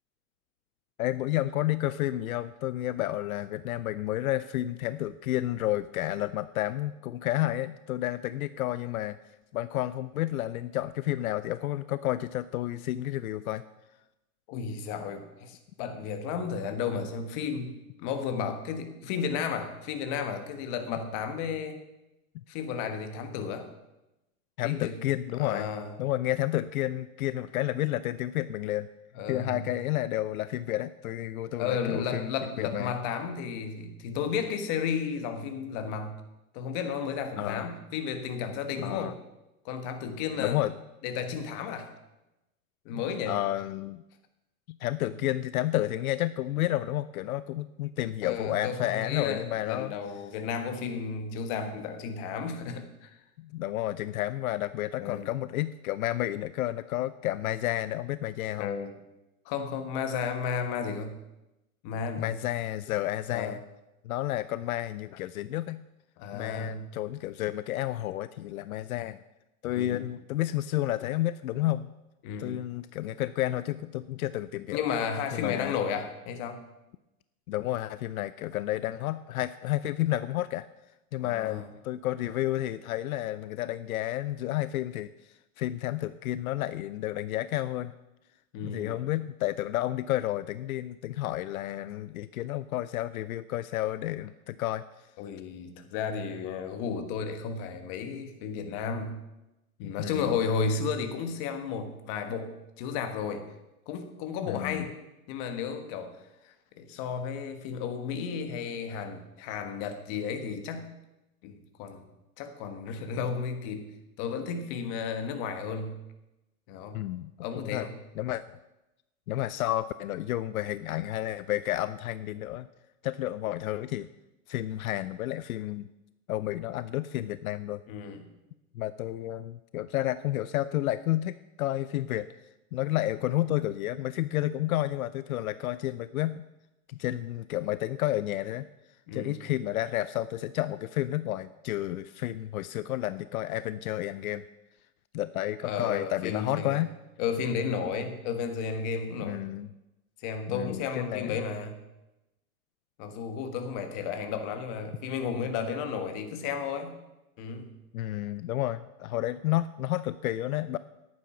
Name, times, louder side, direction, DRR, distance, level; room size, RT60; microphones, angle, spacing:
voice 1, 1.0-9.2 9.5-13.6 24.6-25.7 26.0-28.9 29.3-32.9 37.4-37.7 38.8-39.1 40.4-40.7 42.9-44.0 44.7-49.9 53.4-58.7 62.2-63.6 64.0-65.8 66.3-69.2 69.6-71.9 72.4-74.8 75.3-75.7 77.5-80.7 81.1-85.1 85.6-87.9 88.6-94.8 99.8-100.4 104.4-104.9 116.9-117.3 117.7-117.9 118.2-118.4 119.3-122.7 123.0-124.1 124.5-125.9 126.3-127.8 128.7-132.3 132.7-136.5 136.9-138.7 139.1-144.4 145.1-146.9 149.2-149.7 150.5-151.4 157.9-160.8, left 14 dB, 75° left, 15 dB, 0.6 m, -31 dB
voice 2, 14.5-17.7 18.0-21.8 22.5-23.7 24.6-25.0 25.4-25.9 29.1-29.6 31.6-36.1 36.5-39.2 39.6-40.6 41.0-41.9 42.8-43.4 45.1-45.2 48.2-53.2 55.0-55.3 58.6-58.9 59.4-61.2 61.8-62.3 63.3-63.6 66.2-66.8 69.7-70.1 72.2-72.6 74.7-76.6 81.2-81.7 88.5-89.0 95.2-99.2 99.8-103.4 103.9-105.0 105.3-106.1 106.4-110.9 111.4-112.0 112.4-113.9 114.2-116.0 116.7-117.0 117.4-117.9 127.9-128.2 139.1-139.4 145.6-146.8 147.2-149.4 150.2-151.8 153.0-157.0 157.4-157.7, left 6 dB, 35° left, 7 dB, 1.4 m, -33 dB
10.5 x 9.3 x 5.8 m, 0.95 s
supercardioid pair, 155°, 43 cm